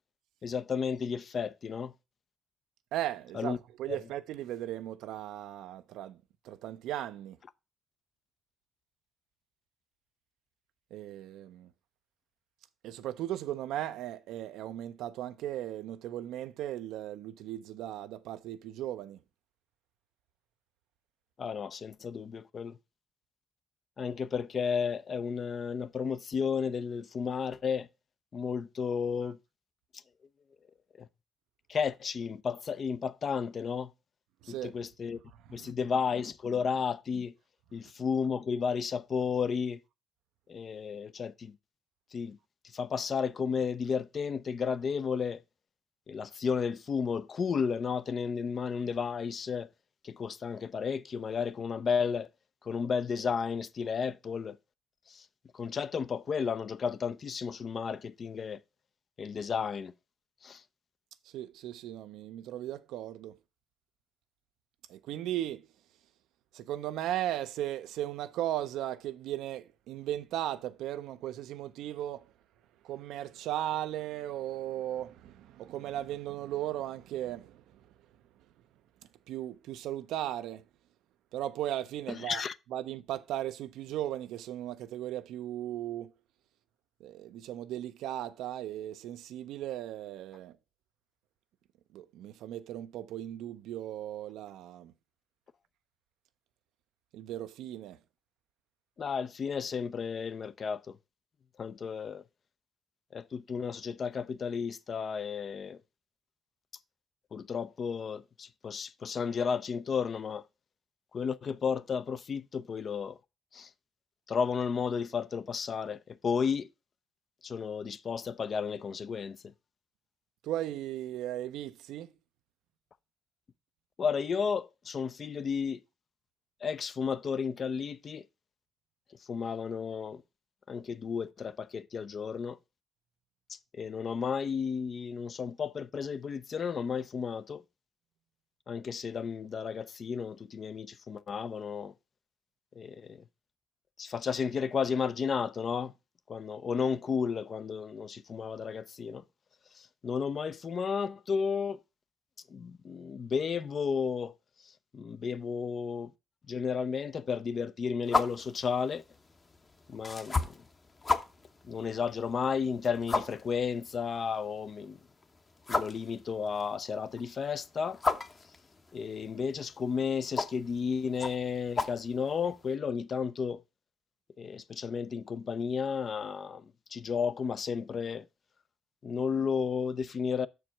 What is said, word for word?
esattamente gli effetti, no? Eh, A lungo esatto, poi gli termine. effetti li vedremo tra, tra- tra tanti anni. E, e soprattutto, secondo me, è, è- è aumentato anche notevolmente il- l'utilizzo da, da parte dei più giovani. Ah no, senza dubbio quello. Anche perché è una, una promozione del fumare molto eh, catchy, impazza- impattante, no? Tutte Sì. queste, questi device colorati, il fumo con i vari sapori, eh, cioè ti, ti- ti fa passare come divertente, gradevole eh, l'azione del fumo, cool, no? Tenendo in mano un device che costa anche parecchio, magari con una bel, con un bel design stile Apple. Il concetto è un po' quello, hanno giocato tantissimo sul marketing e, e il design. Sì, sì, sì, no, mi, mi trovi d'accordo. E quindi, secondo me, se, se una cosa che viene inventata per un qualsiasi motivo commerciale o, o come la vendono loro, anche più, più salutare, però poi alla fine va, va ad impattare sui più giovani, che sono una categoria più, eh, diciamo, delicata e sensibile, boh, mi fa mettere un po' poi in dubbio la- il vero fine. No, il fine è sempre il mercato, tanto è, è tutta una società capitalista e purtroppo si può- si- possiamo girarci intorno, ma quello che porta a profitto poi lo trovano il modo di fartelo passare e poi sono disposti a pagare le conseguenze. Tu hai, hai vizi? Guarda, io sono figlio di ex fumatori incalliti che fumavano anche due o tre pacchetti al giorno e non ho mai, non so, un po' per presa di posizione non ho mai fumato, anche se da, da ragazzino tutti i miei amici fumavano, e si faccia sentire quasi emarginato, no? Quando- o non cool quando non si fumava da ragazzino. Non ho mai fumato, bevo, bevo generalmente per divertirmi a livello sociale, ma non esagero mai in termini di frequenza o mi, me lo limito a serate di festa. E invece scommesse, schedine, casino, quello ogni tanto, eh, specialmente in compagnia, ci gioco, ma sempre non lo definirei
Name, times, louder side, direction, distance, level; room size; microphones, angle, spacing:
voice 1, 0.4-1.9 3.3-3.6 21.4-22.8 24.0-27.9 28.3-29.4 31.0-31.1 31.7-33.9 34.5-35.2 35.5-37.3 37.7-39.8 40.5-41.6 42.1-42.4 42.7-45.4 46.1-49.7 50.0-52.3 52.6-54.6 55.1-55.2 55.5-58.6 59.2-59.9 60.4-60.6 82.1-82.5 99.0-101.0 101.6-102.2 103.1-105.8 107.3-110.4 111.1-113.2 113.5-113.7 114.3-116.7 117.4-119.5 124.0-125.8 126.6-128.3 129.3-130.2 130.7-132.6 133.7-137.6 138.7-141.9 142.8-143.2 144.0-145.9 146.3-149.2 149.8-151.8 152.5-154.3 154.9-156.1 156.5-159.0 159.9-160.6 161.6-165.0 165.7-168.0 168.9-173.6 174.4-178.3 179.0-180.5, left 6 dB, 50° left, 0.5 m, -33 dB
voice 2, 2.9-7.4 10.9-11.7 12.8-19.2 34.4-34.7 35.5-35.7 61.3-63.4 64.9-65.7 66.5-72.3 72.8-77.6 79.3-80.6 81.3-82.4 82.7-86.1 87.0-90.6 91.9-94.9 97.1-98.0 120.4-122.1, right 12 dB, 90° right, 0.5 m, -37 dB
sound 1, 158.0-172.7, left 3 dB, 30° left, 0.9 m, -36 dB
6.3 x 4.7 x 5.8 m
cardioid pair, 90°, 0 cm